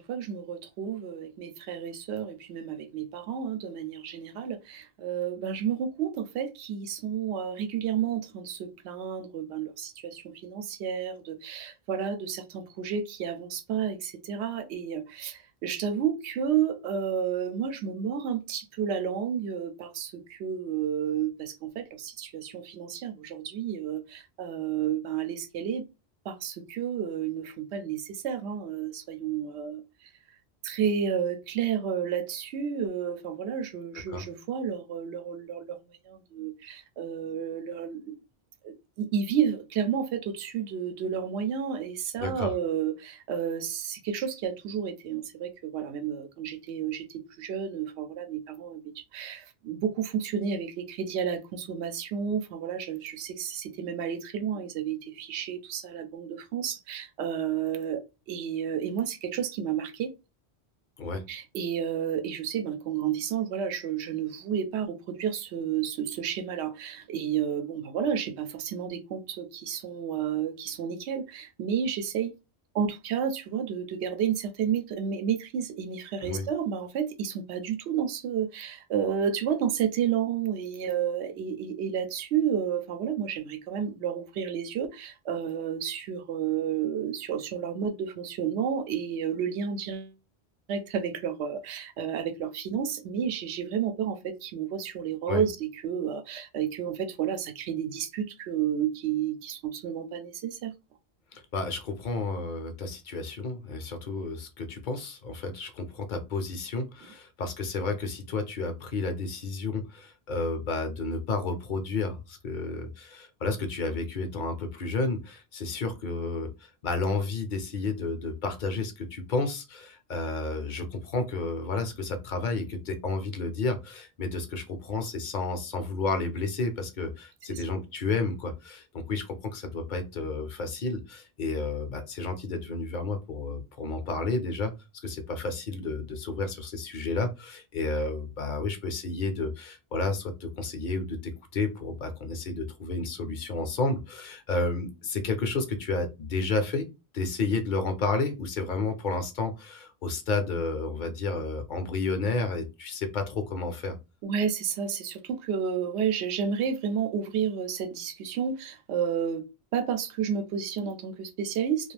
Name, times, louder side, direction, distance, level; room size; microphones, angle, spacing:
voice 1, 0.0-25.8 26.3-29.8 30.6-35.8 36.1-38.2 38.6-60.1 61.3-72.3 72.7-90.1 90.7-100.7 127.5-127.6 154.2-159.4 159.7-161.9, right 8 dB, 80° right, 0.9 m, -31 dB
voice 2, 42.2-42.5 61.0-61.2 76.2-76.5 95.3-95.4 101.3-134.7 135.0-146.9 147.1-154.0, left 3 dB, 55° left, 0.7 m, -31 dB
2.4 x 2.3 x 3.2 m
omnidirectional pair, 1.1 m